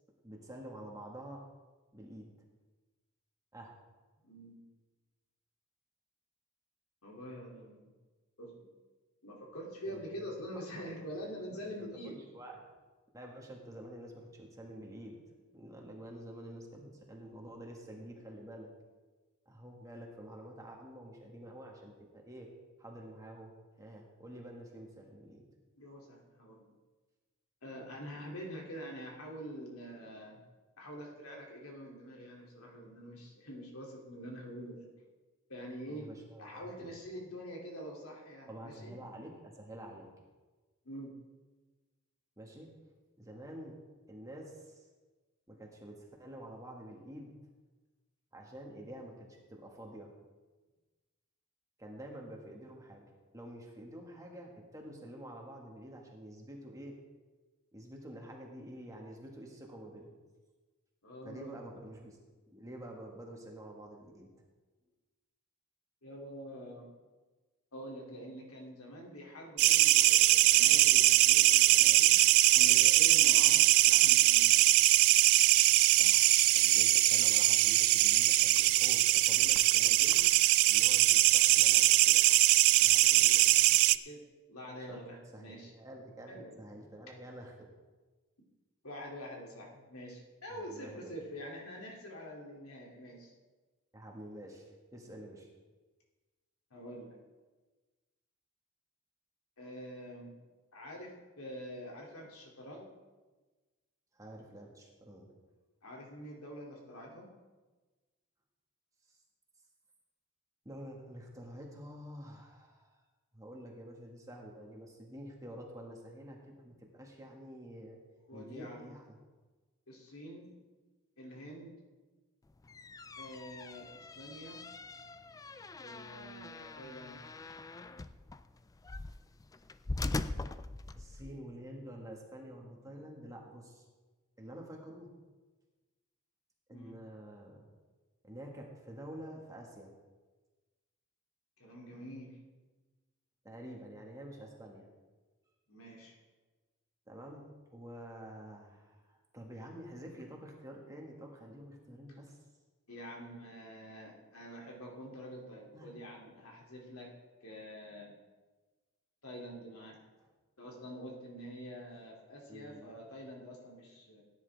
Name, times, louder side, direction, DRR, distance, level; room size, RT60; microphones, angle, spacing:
voice 1, 0.2-1.4 1.9-2.3 3.5-3.7 9.8-10.3 10.8-10.9 11.5-12.6 13.1-15.2 15.5-18.7 19.5-22.5 22.8-25.5 35.9-36.9 38.5-40.1 42.4-42.8 43.2-43.8 44.1-44.9 45.5-47.3 48.3-50.1 51.8-57.0 57.7-60.1 61.2-62.2 62.5-64.3 75.9-80.3 80.7-82.4 82.8-83.1 84.9-85.0 85.3-87.7 90.5-91.2 93.9-95.5 104.1-105.3 110.7-113.0 113.3-118.0 118.3-119.2 130.9-133.8 134.4-135.1 136.7-137.7 138.2-139.9 143.4-144.9 147.1-152.4 155.7-155.9 160.2-160.3 162.5-162.9, right 1 dB, 15° right, 0 dB, 1.9 m, -48 dB
voice 2, 4.2-4.6 7.0-7.9 8.4-8.7 9.2-12.2 25.8-26.7 27.6-30.4 30.8-34.9 35.5-36.1 36.4-39.0 40.8-41.1 61.0-61.8 66.0-66.9 67.7-72.1 72.5-74.7 83.1-83.8 84.0-84.2 84.5-85.7 86.3-86.7 88.8-93.3 96.7-97.2 99.6-100.3 100.7-102.9 105.8-107.3 118.3-118.9 119.9-120.5 121.2-121.7 123.2-124.6 125.8-127.2 136.7-136.9 141.6-142.4 145.7-146.1 152.9-157.1 157.4-158.1 159.2-160.0 160.6-164.2, equal, 80° left, -1 dB, 2.9 m, -46 dB
sound 1, 69.6-84.0, right 16 dB, 70° right, 0.4 m, -23 dB
sound 2, 122.5-131.4, left 2 dB, 15° left, 0.3 m, -42 dB
17.0 x 10.5 x 3.5 m, 1.3 s
head